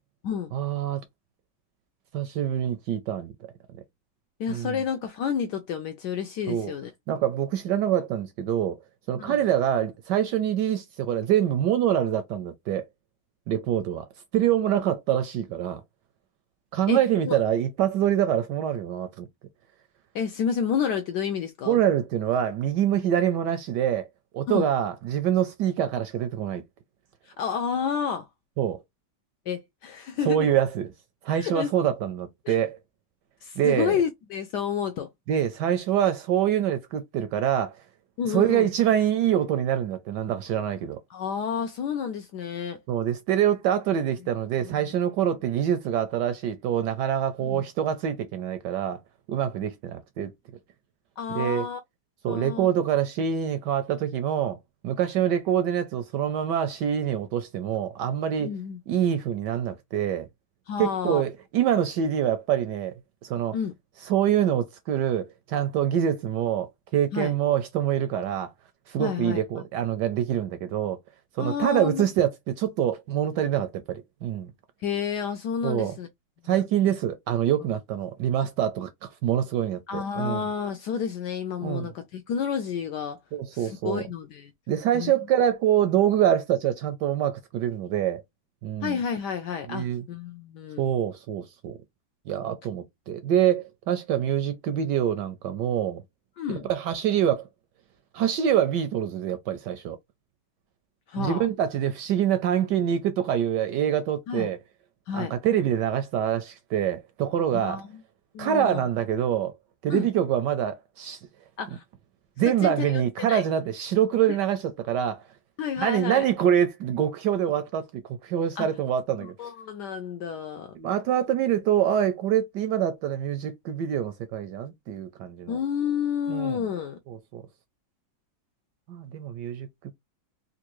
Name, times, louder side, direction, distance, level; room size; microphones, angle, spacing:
voice 1, 0.5-1.0 2.1-3.3 4.5-4.8 6.5-6.7 7.1-8.8 9.1-12.8 13.5-14.1 14.3-15.8 16.7-19.3 21.7-24.1 24.3-26.6 28.6-28.8 30.3-30.9 31.2-32.8 33.6-34.0 35.3-37.8 38.2-41.0 42.9-49.0 49.3-50.3 51.3-51.7 52.2-54.6 54.8-58.5 58.9-60.3 60.8-62.9 63.2-63.5 64.0-68.5 68.9-71.0 71.3-74.5 75.6-76.0 76.4-80.5 81.6-81.9 83.3-84.0 84.7-88.2 88.6-89.0 89.7-90.0 90.8-91.8 92.3-96.0 96.5-97.5 98.1-100.0 101.2-104.6 105.1-107.8 108.4-109.5 109.8-111.3 112.4-115.2 115.8-119.5 120.7-125.6 126.3-126.6 127.1-127.4 128.9-129.9, right 10 dB, 75° right, 1.0 m, -25 dB
voice 2, 4.4-6.9 9.2-9.4 16.9-17.4 20.1-21.8 24.5-24.7 27.3-28.3 29.5-30.5 31.3-31.7 32.5-32.6 33.4-35.1 38.2-38.7 41.1-42.8 44.6-44.7 47.4-47.6 51.2-51.8 52.3-52.7 58.4-58.8 60.7-61.2 63.5-63.7 67.1-67.3 69.0-69.4 71.4-72.1 74.8-76.1 76.4-76.6 79.9-83.2 83.5-84.5 84.9-85.1 88.8-90.9 96.4-96.7 101.1-101.5 104.3-104.5 105.1-105.3 107.5-107.9 108.3-108.8 109.9-110.1 111.6-111.8 112.4-113.0 113.3-113.4 115.6-116.2 118.6-118.7 119.2-120.7 125.5-127.0, left 7 dB, 75° left, 1.0 m, -30 dB
3.5 x 2.5 x 3.0 m
omnidirectional pair, 2.2 m